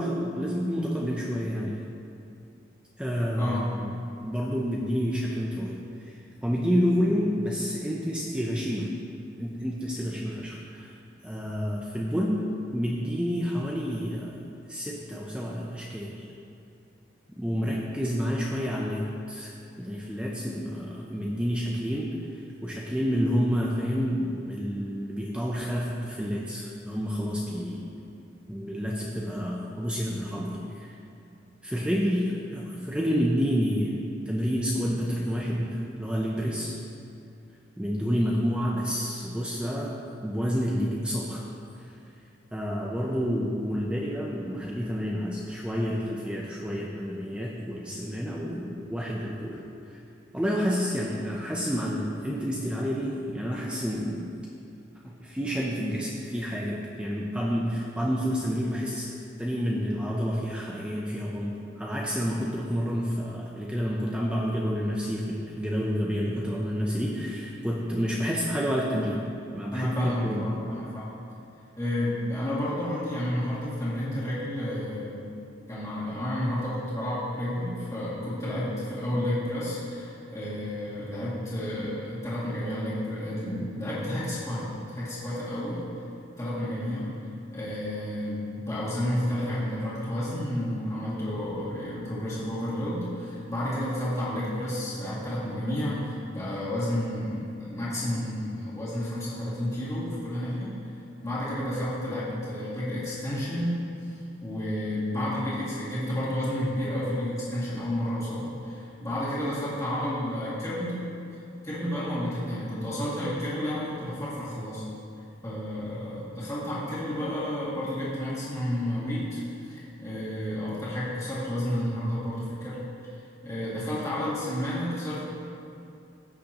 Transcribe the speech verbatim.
لازم أكون متقدّم شوية يعني. آآ آه. برضه مدّيني شكل انطوائي، هو مدّيني low volume بس intensity غشيمة، int intensity غشيمة فشخ. آآ في البُن مدّيني حوالي ستة أو سبعة أشكال، ومركّز معاه شوية على الLayout، يعني في الLads م مدّيني شكلين، وشكلين من اللي هم فاهم اللي بيقطعوا الخَلَف في الLads، اللي هم خلاص بي الLads بتبقى بُص يا رب ارحمني. في الرِجل في الرِجل مدّيني تمرين squat pattern واحد اللي هو الleg press، مدّوا لي مجموعة بس بُص بقى بوزن اللي بيكسرها. آآ برضه والباقي بقى مخلّيه تمارين عزل، شوية للخلفيات وشوية للأماميات والسمانة وواحد للكور. والله هو حاسس يعني أنا حاسس مع الintensity العالية دي، يعني أنا حاسس إن في شد في الجسم، في حاجة يعني بعد بعد ما أخلّص تمرين باحس تاني إن العضلة فيها حرقان، فيها pump، على عكس لمّا كنت باتمرّن ف قبل كده لمّا كنت عم باعمل جدول لنفسي في الجداول الغبية اللي كنت باعملها لنفسي دي، كنت مش باحس بحاجة بعد التمرين، ما أنا باحب كده فاهمك آه، أنا فاهمك. آآ أنا برضه عندي يعني النهارده في تمرينة الرِجل كان ع أنا النهارده كنت بالعب رِجل، فكنت لعبت في الأول leg press، آآ لعبت تلات مجاميع leg pr لعبت hack squat hack squat الأول تلات مجاميع آآ بأوزان مختلفة، يعني درجة وزن عملته progressive overload. بعد كده دخلت على الleg press لعبت تلات مجاميع بوزن maximum وزن خمسة وتلاتين كيلو في كل ناحية. بعد كده دخلت لعبت leg extension، وبعد الleg ex جبت برضه وزن كبير أوي في الleg extension أول مرّة أوصل له. بعد كده دخلت على الcurl الcurl بقى مرّتين، يعني كنت وصلت للcurl اللي أنا كنت بافرفر خلاص، فدخلت على الcurl بقى برضه جبت maximum weight. آآ أكتر حاجة كسرت وزن النهارده برضه في الcurl. آآ دخلت على السمانة كسرت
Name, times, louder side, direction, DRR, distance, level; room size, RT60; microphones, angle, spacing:
voice 1, 0.0-1.8 3.0-3.9 4.2-5.8 6.0-8.9 9.4-10.9 11.2-12.4 12.7-14.4 14.7-16.3 17.4-19.5 19.8-27.8 28.5-30.9 31.6-34.0 34.3-36.8 37.8-40.0 40.2-41.4 41.8-41.9 42.5-49.6 50.3-54.3 55.0-59.1 59.4-69.2 69.5-70.5, equal, 5° right, -4 dB, 0.6 m, -29 dB
voice 2, 3.4-3.7 69.7-71.1 71.8-75.2 75.7-85.8 86.4-87.1 87.5-100.8 101.2-103.7 104.0-104.1 104.4-111.0 111.6-114.8 115.4-122.8 123.4-125.2, left 1 dB, 15° left, -10 dB, 2.3 m, -31 dB
15.5 x 6.2 x 3.0 m, 2.6 s
head